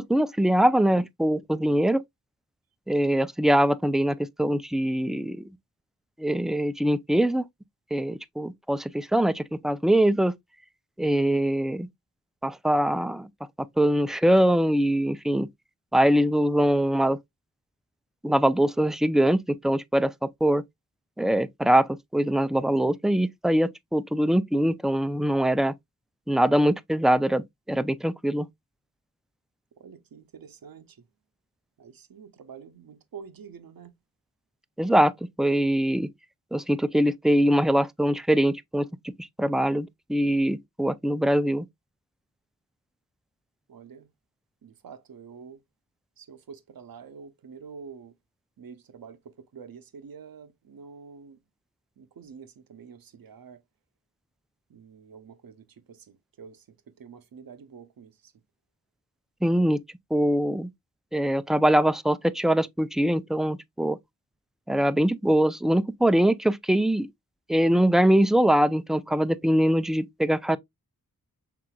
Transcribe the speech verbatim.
sim, auxiliava, né, tipo, o cozinheiro, é, auxiliava também na questão de, é, de limpeza, é, tipo, pós-refeição, né, tinha que limpar as mesas, é, passar, passar pano no chão e, enfim, lá eles usam umas lava-louças gigantes, então, tipo, era só pôr é, pratos, coisas nas lava-louça e saía, tipo, tudo limpinho, então não era nada muito pesado, era, era bem tranquilo. Olha que interessante. Aí sim, um trabalho muito bom e digno, né? Exato, foi... Eu sinto que eles têm uma relação diferente com esse tipo de trabalho do que tipo, aqui no Brasil. Olha, de fato, eu se eu fosse para lá, eu, o primeiro meio de trabalho que eu procuraria seria no, em cozinha, assim, também, auxiliar, em alguma coisa do tipo assim, que eu sinto que eu tenho uma afinidade boa com isso, assim. Sim, e tipo, é, eu trabalhava só sete horas por dia, então, tipo, era bem de boas. O único porém é que eu fiquei é, num lugar meio isolado, então eu ficava dependendo de pegar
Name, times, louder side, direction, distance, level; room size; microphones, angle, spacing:
voice 1, 0.0-2.0 2.9-5.4 6.2-7.5 7.9-10.3 11.0-11.9 12.4-13.3 13.8-15.5 15.9-17.2 18.2-20.6 21.2-25.7 26.3-28.5 34.8-35.1 35.4-36.1 36.5-39.1 39.4-41.7 59.4-59.8 60.1-60.7 61.1-64.0 64.7-67.1 67.5-70.6, right 1 dB, ahead, 0.3 m, -23 dB
voice 2, 29.8-31.0 31.8-33.9 43.7-44.1 44.6-45.6 46.2-48.1 48.6-51.4 52.0-53.6 54.7-58.3, right 6 dB, 70° right, 0.8 m, -47 dB
6.0 x 3.8 x 2.3 m
cardioid pair, 65°, 36 cm